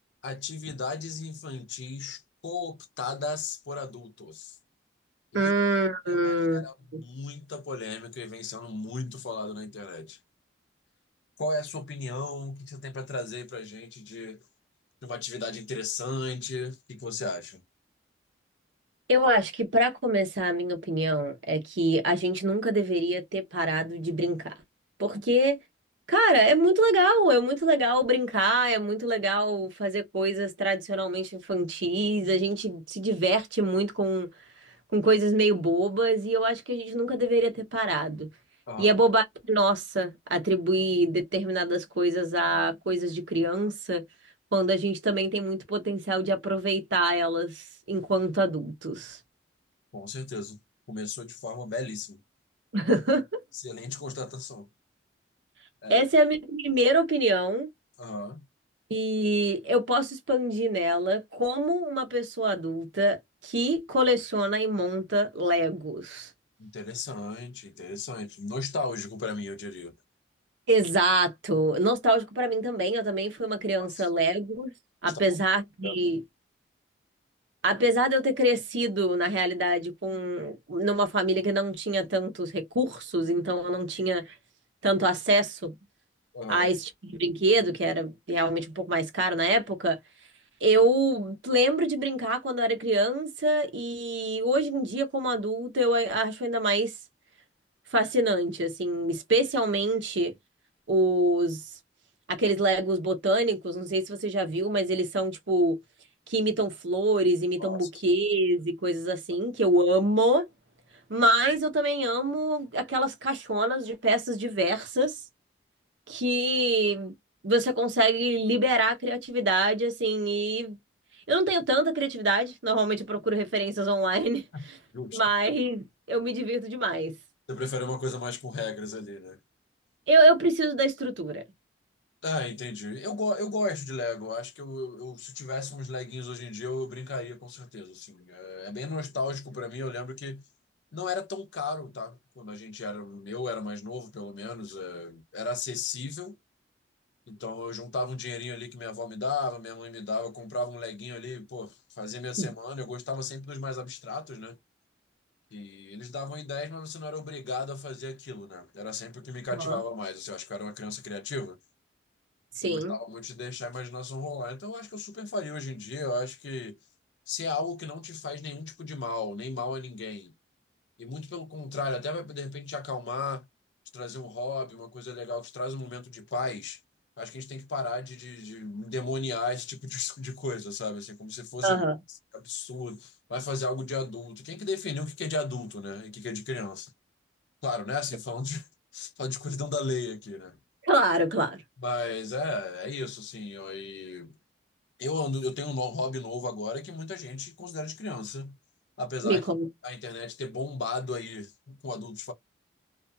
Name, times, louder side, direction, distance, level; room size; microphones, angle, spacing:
voice 1, 0.2-4.6 5.3-5.5 6.1-10.2 11.4-14.4 15.0-17.6 38.7-38.9 49.9-50.6 50.9-52.2 53.5-54.7 55.8-56.1 58.0-58.5 66.6-69.9 73.8-74.1 75.0-75.4 75.8-76.0 86.3-86.7 107.6-108.2 124.5-124.7 124.9-125.2 127.5-129.4 132.2-140.5 140.9-146.4 147.3-154.6 155.5-161.6 162.6-166.8 167.3-170.3 171.0-173.5 173.9-176.8 177.2-181.8 182.3-186.9 187.6-188.7 188.9-190.6 191.8-194.4 195.0-198.6 199.0-199.4 199.8-202.3, left 3 dB, 75° left, 0.5 m, -35 dB
voice 2, 5.3-6.6 6.9-7.0 19.1-24.5 25.0-25.6 26.1-34.3 34.9-38.3 38.8-44.0 44.5-49.2 52.7-53.4 55.9-57.7 58.9-63.2 63.4-66.3 70.7-74.7 75.0-76.2 77.6-84.2 84.8-85.7 86.5-86.9 87.2-90.0 90.6-96.9 97.9-100.3 100.9-101.6 102.3-105.8 106.3-110.5 111.1-115.1 116.1-117.1 117.4-120.8 121.3-124.4 125.1-127.1 130.1-131.4 152.4-152.5 159.5-159.8 162.6-163.0 181.6-182.0 190.8-191.6 199.2-199.7, right 1 dB, 80° right, 0.7 m, -25 dB
2.4 x 2.2 x 2.5 m
head